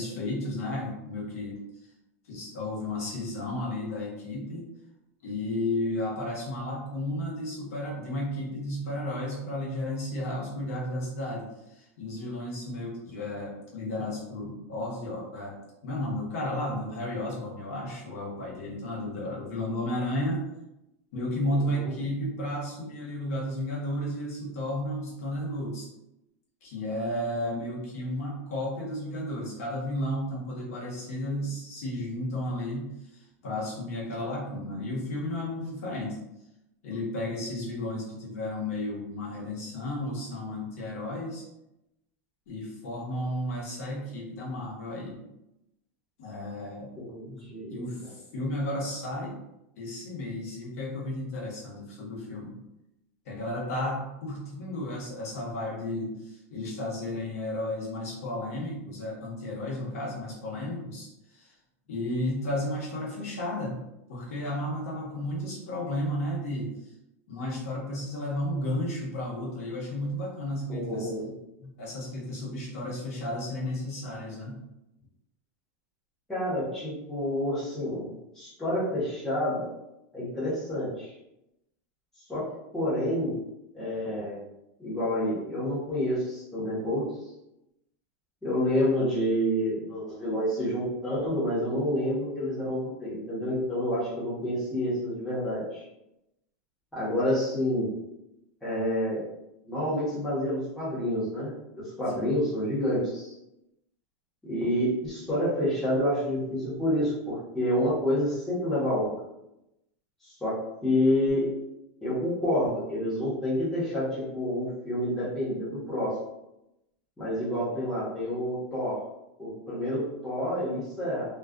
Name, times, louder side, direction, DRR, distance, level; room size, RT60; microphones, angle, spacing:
voice 1, 0.0-1.6 2.2-4.7 5.2-15.6 15.8-20.5 21.1-25.9 26.6-36.2 36.8-41.5 42.5-45.2 46.2-46.9 47.3-49.4 49.8-52.6 53.2-61.5 61.9-66.9 67.3-71.1 71.6-74.6 102.1-102.3, left 1 dB, 80° left, -5 dB, 1.0 m, -33 dB
voice 2, 21.5-21.9 46.9-48.1 70.7-71.2 76.3-79.7 80.1-81.1 82.1-83.3 83.7-84.4 84.8-87.3 88.4-95.9 96.9-97.9 98.6-99.2 99.7-103.3 104.4-109.1 110.2-111.5 112.0-116.2 117.2-119.0 119.4-121.3, left 1 dB, 5° left, -11 dB, 1.0 m, -29 dB
2.3 x 2.3 x 2.3 m, 0.88 s
supercardioid pair, 160°, 8 cm